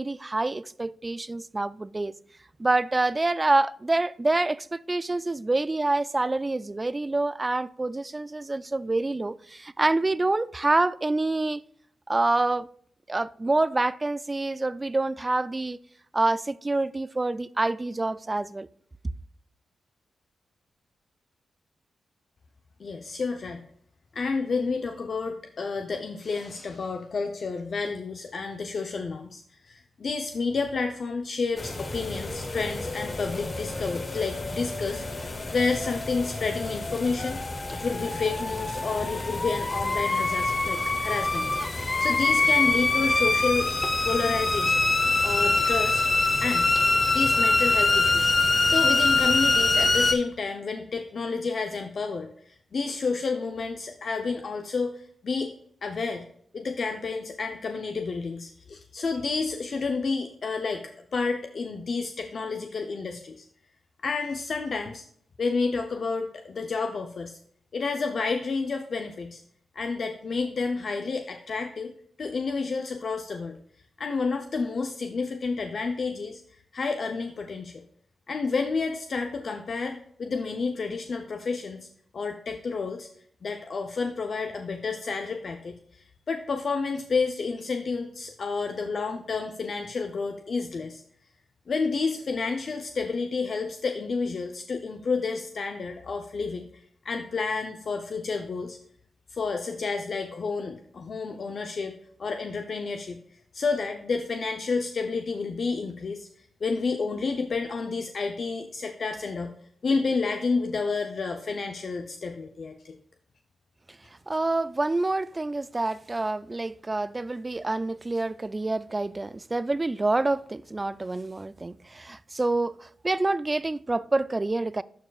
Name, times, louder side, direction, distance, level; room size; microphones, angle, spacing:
voice 1, 0.0-2.1 2.6-11.6 12.1-12.7 13.1-15.8 16.1-18.7 114.3-124.8, right 2 dB, 25° right, 0.4 m, -27 dB
voice 2, 22.8-23.6 24.1-37.4 37.7-43.7 44.0-44.9 45.2-46.0 46.4-46.7 47.1-48.3 48.6-55.5 55.8-56.2 56.5-60.8 61.1-63.4 64.0-65.0 65.4-67.4 67.7-69.4 69.7-71.9 72.2-73.5 74.0-76.4 76.7-77.8 78.3-81.9 82.1-83.1 83.4-91.0 91.7-96.7 97.0-98.8 99.3-101.9 102.2-103.2 103.5-106.3 106.6-109.5 109.8-112.9, left 4 dB, 55° left, 0.6 m, -30 dB
sound 1, 31.6-50.1, left 3 dB, 35° left, 0.9 m, -25 dB
12.0 x 4.7 x 2.4 m
cardioid pair, 60°, 0 cm